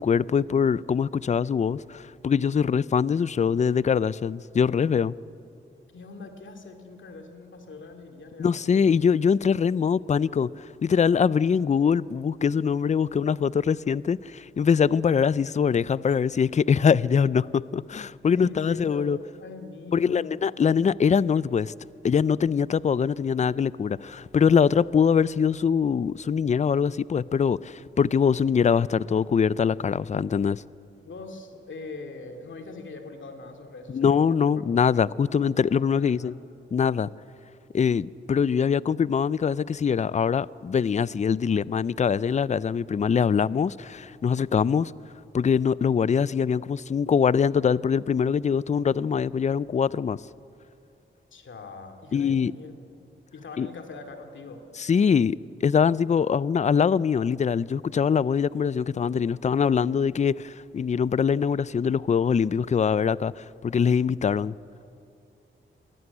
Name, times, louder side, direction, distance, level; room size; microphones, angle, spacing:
voice 1, 0.0-5.1 8.4-19.2 19.9-21.7 22.0-30.6 33.9-36.4 36.7-37.1 37.7-44.9 45.3-50.2 52.1-52.5 53.6-53.7 54.8-64.6, left 6 dB, 35° left, 0.4 m, -23 dB
voice 2, 5.9-8.8 18.3-20.3 31.0-35.0 35.9-36.4 51.3-52.7 53.3-54.6, left 3 dB, 65° left, 2.4 m, -42 dB
22.5 x 14.0 x 9.8 m
wide cardioid pair, 95°, 21 cm